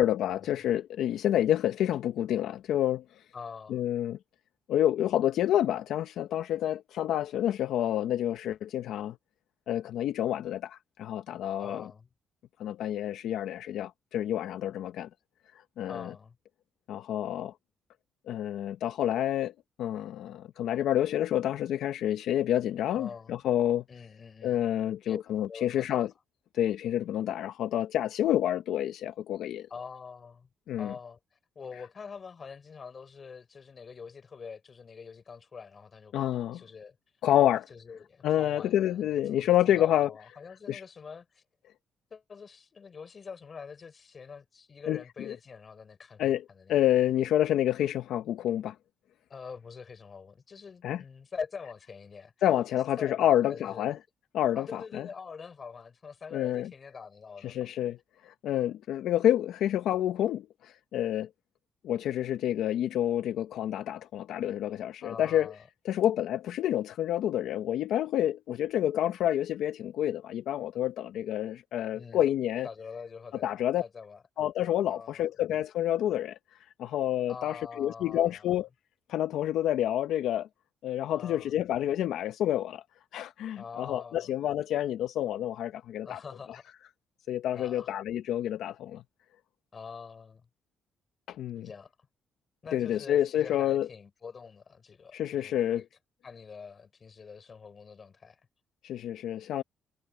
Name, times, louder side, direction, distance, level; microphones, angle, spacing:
voice 1, 0.0-3.2 3.7-4.2 4.7-9.2 9.7-11.8 12.6-15.1 15.5-16.1 16.9-17.5 18.3-19.5 19.8-23.8 24.4-26.1 26.5-29.7 30.7-30.9 36.1-36.6 37.2-37.6 38.2-40.1 40.7-40.8 44.9-45.3 46.2-48.8 50.8-51.0 52.4-54.0 54.3-55.1 56.3-56.7 57.4-58.0 58.2-61.3 61.8-65.5 65.9-72.7 73.4-73.8 74.4-78.7 79.1-80.5 80.8-82.8 83.1-86.2 86.5-86.6 87.3-89.0 91.3-91.7 92.7-93.9 95.1-95.8 98.8-99.6, left 11 dB, 80° left, 0.7 m, -28 dB
voice 2, 3.3-3.9 11.6-12.1 15.9-16.4 22.9-23.4 23.9-24.7 25.1-25.2 25.5-26.1 29.7-30.5 30.8-31.2 31.5-36.2 36.5-37.0 37.4-41.4 42.1-46.9 49.3-52.3 53.0-54.0 54.5-57.6 65.0-65.6 71.9-72.2 72.6-73.5 73.8-74.2 74.9-75.3 77.3-78.4 81.1-81.5 83.6-84.3 86.0-86.7 87.5-87.9 89.7-90.5 91.6-91.9 92.6-95.8 96.2-98.4, left 5 dB, 40° left, 6.0 m, -44 dB
cardioid pair, 90°, 0 cm